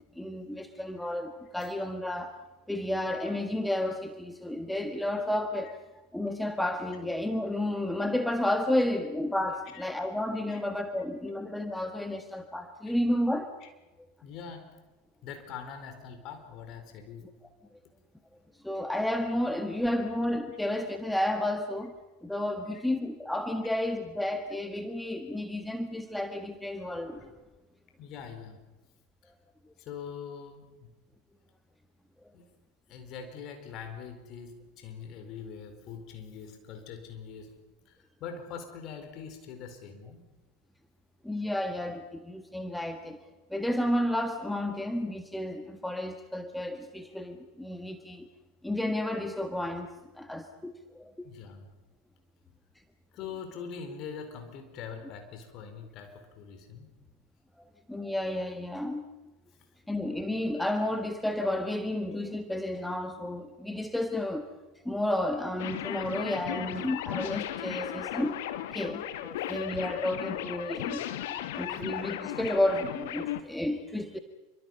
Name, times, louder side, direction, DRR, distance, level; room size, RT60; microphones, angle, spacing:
voice 1, 0.1-2.4 2.7-5.8 6.1-13.5 18.6-21.9 22.2-27.3 41.2-43.2 43.5-48.3 48.6-51.3 57.9-59.1 59.9-64.5 64.8-74.2, left 1 dB, 5° left, 7 dB, 1.5 m, -31 dB
voice 2, 14.2-14.8 15.2-17.3 22.7-22.8 28.0-28.6 29.8-30.9 32.3-32.5 32.9-37.6 37.9-40.2 51.2-51.7 53.1-57.0 69.4-69.5, left 6 dB, 40° left, 6 dB, 4.5 m, -43 dB
sound 1, 65.6-73.4, left 12 dB, 55° left, 1.5 m, -36 dB
27.5 x 24.5 x 5.5 m, 1.1 s
figure-of-eight pair, 80°, 0 cm